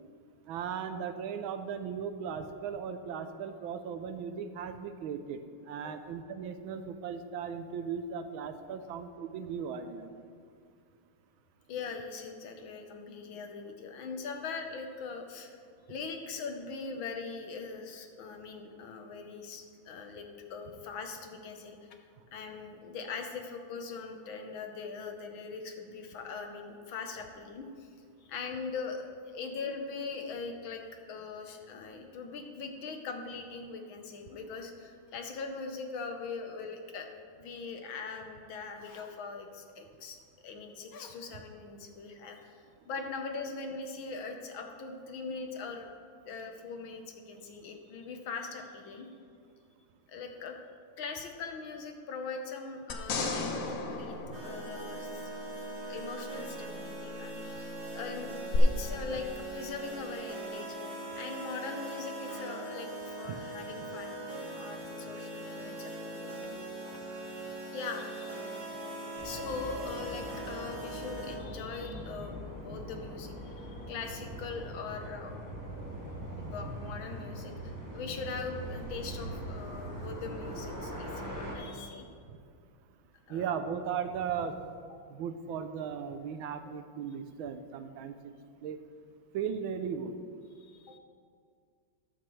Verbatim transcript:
and the trend of the neoclassical or classical crossover music has been created. An international superstar introduced the classical sound to the new audience. Yeah, yes, exactly. I completely agree with you. And somewhere, like, uh, lyrics should be very, uh, s- I mean, uh, very, s- uh, like, uh, fast, we can say. And they, as they focus on tender, they, uh, the lyrics would be, fa- I mean, fast appealing. And uh, it will be uh, like, uh, sh- uh, it would be quickly completing, we can say, because classical music, uh, we, we like, uh, we have the habit of uh, ex, ex, I mean, six to seven minutes we have. But nowadays, when we see uh, it's up to three minutes or uh, four minutes, we can see it will be fast appealing. Like uh, classical music provides some uh, time to breathe, uh, s- emotional stability, and, and it's uh, like preserving our heritage. And modern music is uh, like for having fun or social events activity. Yeah. Uh, so, uh, like, uh, we should enjoy uh, both the music, classical or uh, bo- modern music. We should have a taste of uh, both the musics, is what I say. Uh, Yeah, both are the good for the we have need to listen. Sometimes it's play feel really good.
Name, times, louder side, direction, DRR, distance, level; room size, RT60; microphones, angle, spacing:
voice 1, 0.5-10.1 41.3-41.4 63.3-63.4 63.8-63.9 82.3-82.4 83.3-84.6 85.1-88.3 88.6-88.8 89.3-90.2, right 7 dB, 75° right, 9 dB, 1.4 m, -37 dB
voice 2, 11.7-15.6 15.9-22.0 22.3-27.9 28.2-30.8 31.1-37.1 37.4-40.2 40.4-45.9 46.3-49.1 50.1-50.6 51.0-53.6 53.8-54.2 54.4-55.3 55.8-57.7 57.9-60.7 61.2-64.2 64.6-66.6 66.8-66.9 67.7-68.6 69.2-75.4 76.4-82.1 83.3-83.6 90.6-91.0, left 4 dB, 75° left, 4 dB, 1.8 m, -41 dB
sound 1, 52.9-55.4 58.5-58.6, left 4 dB, 55° left, 1.0 m, -35 dB
sound 2, 54.3-71.4, right 1 dB, 25° right, 2.8 m, -41 dB
sound 3, 69.2-81.5, equal, 10° right, 1.7 m, -42 dB
14.0 x 11.0 x 3.2 m, 2.1 s
omnidirectional pair, 2.3 m